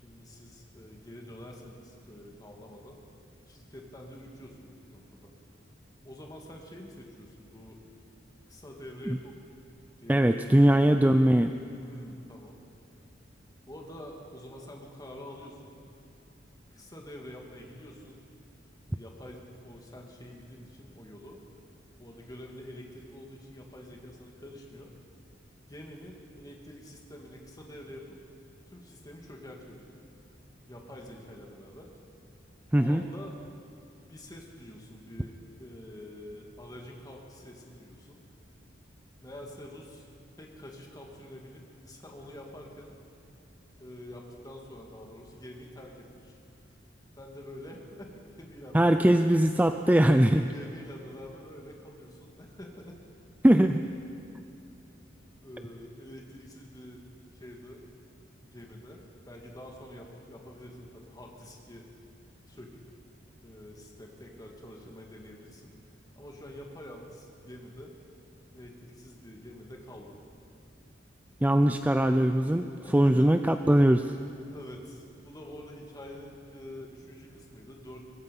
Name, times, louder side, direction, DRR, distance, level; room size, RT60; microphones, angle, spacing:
voice 1, 0.0-3.0 3.5-5.3 6.0-7.8 8.5-9.4 10.0-10.8 11.8-12.6 13.6-15.7 16.7-18.2 18.9-21.4 22.0-25.0 25.7-28.2 28.7-30.0 30.7-31.9 32.8-33.4 34.1-38.2 39.2-40.0 40.4-42.9 43.8-46.4 47.2-49.2 49.7-50.1 50.5-53.0 55.4-57.0 57.3-57.8 58.4-61.9 62.5-62.9 63.4-65.8 66.2-67.9 68.5-70.2 72.8-73.4 74.5-78.0, left 1 dB, 20° left, 0 dB, 2.6 m, -47 dB
voice 2, 10.1-11.5 32.7-33.0 48.7-50.5 53.4-53.8 71.4-72.7 72.9-74.1, right 1 dB, 10° right, 7 dB, 0.5 m, -21 dB
23.5 x 20.5 x 5.5 m, 2.8 s
head